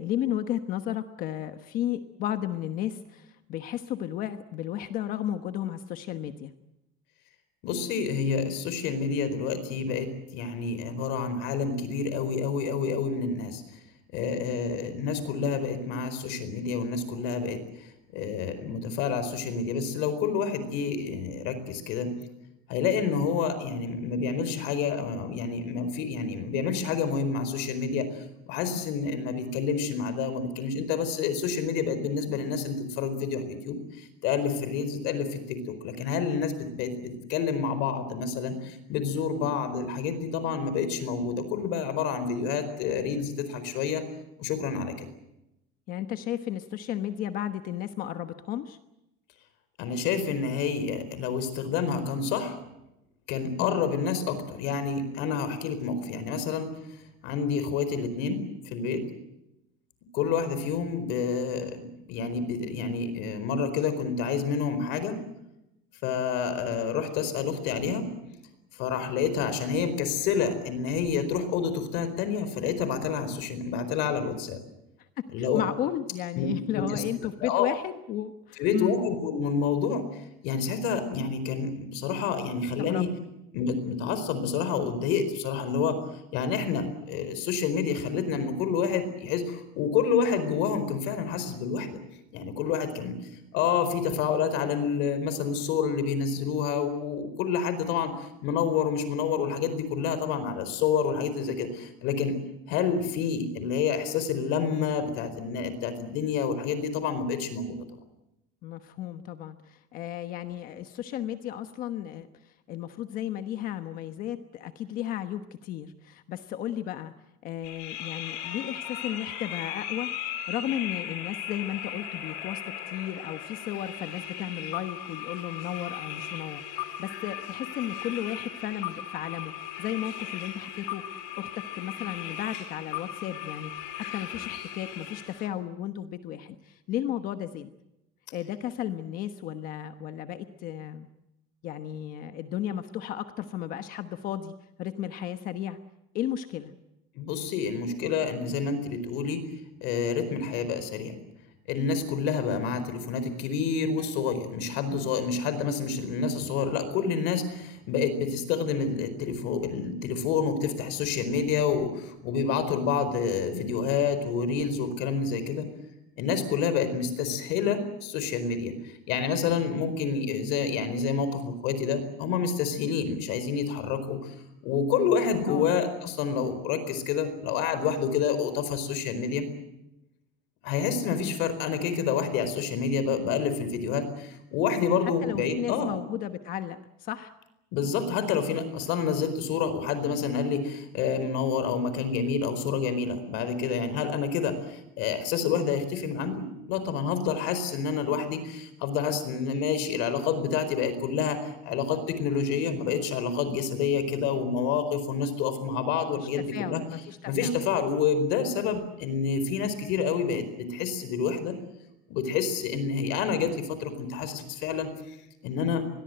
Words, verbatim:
ليه من وجهة نظرك آه، في بعض من الناس بيحسوا بالوع- بالوحدة رغم وجودهم على السوشيال ميديا؟ بُصّي، هي السوشيال ميديا دلوقتي بقت يعني عبارة عن عالم كبير أوي، أوي، أوي، أوي من الناس. آآ آآ الناس كلّها بقت معاها السوشيال ميديا والناس كلّها بقت آآ متفاعلة على السوشيال ميديا، بس لو كل واحد جه آآ ركّز كده، هيلاقي إن هو يعني ما بيعملش حاجة آآ يعني ما في يعني ما بيعملش حاجة مهمة على السوشيال ميديا وحاسس إن ما بيتكلّمش مع ده وما بيتكلّمش أنت بس السوشيال ميديا بقت بالنسبة للناس إن أنت تتفرّج فيديو على اليوتيوب، تقلِّب في الريلز، تقلِّب في التيك توك، لكن هل الناس بت بقت بتتكلّم مع بعض مثلًا، بتزور بعض، الحاجات دي طبعًا ما بقِتش موجودة، كُلّه بقى عبارة عن فيديوهات، ريلز تضحك شوية وشكرًا على كده. يعني أنت شايف إن السوشيال ميديا بعدت الناس ما قرّبتهمش؟ أنا شايف إن هي لو استخدامها كان صح، كان قرّب الناس أكتر، يعني أنا هاحكي لِك موقف، يعني مثلًا عندي إخواتي الاتنين في البيت، كل واحدة فيهم ب يعني ب يعني آآ مرّة كده كنت عايز منهم حاجة، ف آآ رُحت أسأل أختي عليها، فراح لقيتها عشان هي مكسّلة إن هي تروح أوضة أختها التانية، فلقيتها باعتة لها على السوشيال باعتة لها على الواتساب، اللي هو معقول! يعني اللي هو إيه أنتم في بيت آه. واحد و في بيت إمم، واحد وإن الموضوع يعني ساعتها يعني كان بصراحة يعني خلّاني استغربت. مت متعصّب بصراحة واتضايقت بصراحة، اللي هو يعني إحنا آآ السوشيال ميديا خلّتنا إن كل واحد يحس وكل واحد جواهم كان فعلًا حاسس بالوحدة، يعني كل واحد كان آه، في تفاعلات على ال مثلًا الصور اللي بينزّلوها وكل حد طبعًا منوّر ومش منوّر والحاجات دي كلّها طبعًا على الصور والحاجات اللي زي كده، لكن هل في اللي هي إحساس اللمّة بتاعة الن بتاعة الدنيا والحاجات دي طبعًا ما بقِتش موجودة طبعًا. مفهوم طبعًا. آآ يعني السوشيال ميديا أصلًا آآ المفروض زي ما ليها مميزات، أكيد ليها عيوب كتير. بس قُل لي بقى آآ يعني ليه إحساس الوحدة بقى أقوى رغم إن الناس زي ما أنت قُلت بيتواصلوا كتير أو في صور فالناس بتعمل لايك ويقول له منوّر أو مش منوّر، بس تحس إن كل واحد فعلًا ب في عالمه، زي الموقف اللي أنت حكيته أختك مثلًا بعتت على الواتساب يعني حتى ما فيش احتكاك، ما فيش تفاعل وأنتم في بيت واحد، ليه الموضوع ده زاد؟ آآ ده كسل من الناس والّا والّا بقت آه، يعني الدنيا مفتوحة أكتر فما بقاش حد فاضي، رتم الحياة سريع، إيه المشكلة؟ بُصّي، المشكلة إن زي ما أنتِ بتقولي آآ رتم الحياة بقى سريع، الناس كلّها بقى معاها تليفونات الكبير والصغير، مش حد صغ مش حد مثلًا مش الناس الصغيرة، لأ كل الناس بقت بتستخدم ال التليفو التليفون وبتفتح السوشيال ميديا و وبيبعتوا لبعض آه، فيديوهات وreels والكلام اللي زي كده، الناس كلّها بقت مستسهلة السوشيال ميديا، يعني مثلًا ممكن ي زي يعني زي موقف اخواتي ده، هُم مستسهلين مش عايزين يتحركوا وكل واحد آه، جوّاه أصلًا لو ركّز كده، لو قعد لوحده كده وطفى السوشيال ميديا، هيحس ما فيش فرق، أنا كده، كده وحدي على السوشيال ميديا ب باقلِّب في الفيديوهات، ووحدي حتى برضه لو في بعيد ناس آه. موجودة بتعلّق، صح؟ بالضبط، حتى لو في ن أصل أنا نزّلت صورة وحد مثلًا قال لي آآ منوّر أو مكان جميل أو صورة جميلة، بعد كده يعني هل أنا كده آآ إحساس الوحدة هيختفي من عندي؟ لأ طبعًا، هافضل حاسس إن أنا لوحدي، هافضل حاسس إن ماشي العلاقات بتاعتي بقت كلّها علاقات تكنولوجية، ما بقتش علاقات جسدية كده ومواقف والناس تُقف مع بعض ما فيش والحاجات دي كلّها، تفاعل، ما فيش ما فيش تفاعل، تفاعل، وده بسبب إن في ناس كتيرة أوي بقت بتحس بالوحدة، وبتحس إن هي أنا جات لي فترة كنت حاسس فعلًا إن أنا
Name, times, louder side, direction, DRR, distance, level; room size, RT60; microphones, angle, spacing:
voice 1, 0.0-6.5 45.9-48.8 53.6-53.8 75.4-79.0 82.8-83.0 108.6-117.1 117.4-122.6 122.9-133.9 134.1-137.7 138.3-141.1 141.6-144.5 144.8-145.8 146.1-146.7 175.5-175.8 185.0-187.3 206.2-207.6, left 11 dB, 45° left, 9 dB, 1.2 m, -34 dB
voice 2, 7.6-13.6 14.1-17.6 18.1-22.1 22.7-28.1 28.5-44.0 44.4-45.1 49.8-52.6 53.3-56.7 57.2-59.0 60.1-65.2 66.0-68.1 68.8-74.6 75.3-75.6 76.3-76.5 76.7-77.0 77.4-77.7 78.6-80.0 80.4-83.1 83.5-86.0 86.3-92.0 92.3-93.1 93.5-102.4 102.7-107.8 147.1-149.4 149.8-151.2 151.7-165.7 166.2-168.7 169.1-174.3 174.6-179.5 180.6-185.9 187.7-206.8 207.2-211.5 212.1-214.9 215.4-215.8, left 6 dB, 60° left, 12 dB, 4.5 m, -28 dB
sound 1, 117.6-135.5, left 11 dB, 85° left, 4.2 m, -37 dB
26.5 x 21.5 x 7.8 m, 0.88 s
cardioid pair, 180°, 20 cm